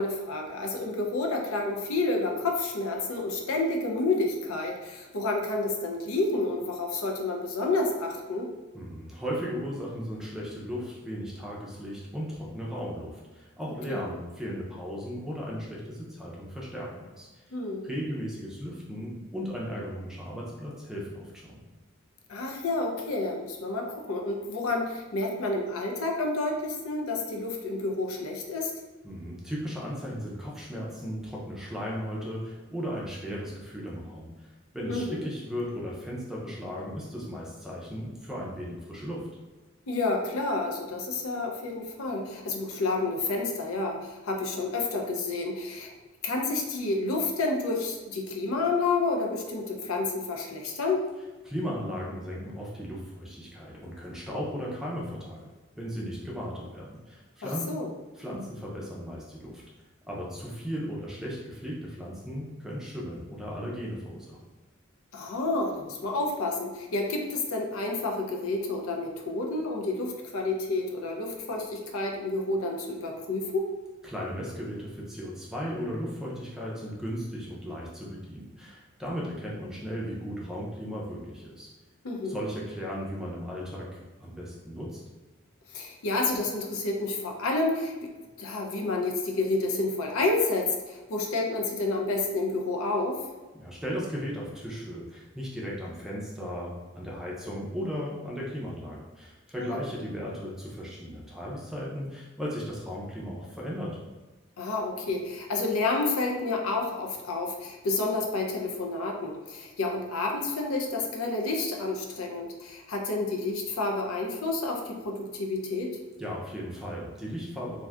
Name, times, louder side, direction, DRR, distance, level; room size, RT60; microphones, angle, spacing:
voice 1, 0.0-8.5 13.9-14.0 17.5-17.8 22.3-28.7 34.9-35.3 39.9-45.9 46.2-51.0 57.4-57.9 65.1-73.7 82.0-82.4 85.7-87.9 88.4-93.2 99.6-99.8 104.6-115.9, left 2 dB, 80° left, 1 dB, 0.5 m, -29 dB
voice 2, 8.7-17.3 17.8-21.6 29.0-34.3 34.7-39.3 51.4-55.5 55.8-57.7 58.1-59.6 60.1-64.4 74.0-81.7 82.3-83.9 84.2-85.0 93.5-104.0 116.2-117.9, equal, ahead, -4 dB, 0.5 m, -36 dB
2.6 x 2.4 x 3.3 m, 1.2 s
head